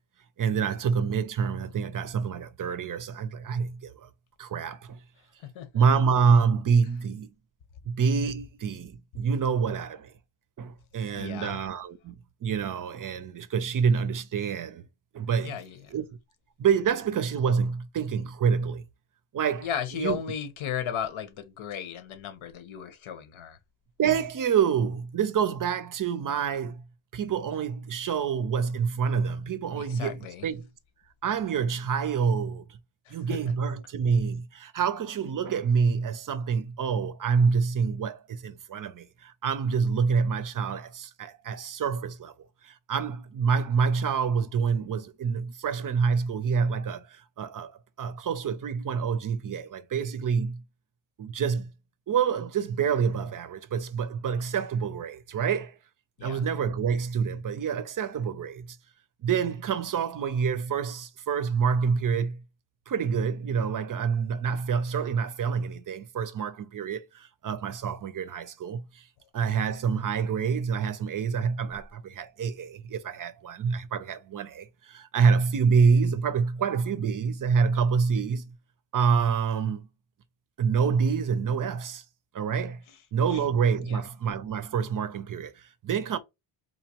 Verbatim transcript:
And then I took a midterm, and I think I got something like a thirty or so. I'm like, I didn't give a crap. My mom beat the beat the you know what out of me, and Yeah. um, you know, and because she didn't understand, but Yeah, yeah, yeah. but that's because she wasn't thinking critically. Like Yeah, she you, only cared about like the grade and the number that you were showing her. thank you. This goes back to my people only show what's in front of them. People only get Exactly. think I'm your child. You gave birth to me. How could you look at me as something? Oh, I'm just seeing what is in front of me. I'm just looking at my child at, s- at, at surface level. I'm my my child was doing was in the freshman in high school. He had like a, a, a, a close to a 3.0 G P A, like basically just well, just barely above average, but but but acceptable grades, right? I was Yeah. never a great student, but yeah, acceptable grades. Then come sophomore year, first first marking period, pretty good. You know, like I'm not, not fail, certainly not failing anything. First marking period of my sophomore year in high school, I had some high grades and I had some A's. I, I, I probably had A A if I had one. I probably had one A. I had a few B's, probably quite a few B's. I had a couple of C's. Um, no D's and no F's. All right, no low grades. My Yeah. my my first marking period. Then come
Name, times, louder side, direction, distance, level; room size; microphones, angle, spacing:
voice 1, 0.4-4.1 4.4-5.0 5.7-7.3 7.9-10.1 10.6-14.8 15.1-15.6 15.9-16.1 16.6-18.8 19.3-19.7 19.9-20.2 24.0-26.8 27.1-30.7 31.2-32.6 33.1-42.3 42.6-50.6 51.2-51.7 52.1-55.8 56.2-58.8 59.2-62.4 62.9-69.1 69.3-78.5 78.9-79.9 80.6-82.0 82.3-82.8 83.1-86.2, right 6 dB, 45° right, 0.5 m, -27 dB
voice 2, 5.4-5.9 11.1-11.6 15.4-15.8 19.6-23.6 29.8-30.5 33.1-33.4 56.2-56.4 83.3-83.4 83.9-84.0, left 8 dB, 85° left, 1.0 m, -35 dB
3.8 x 2.9 x 2.9 m
wide cardioid pair, 170°, 47 cm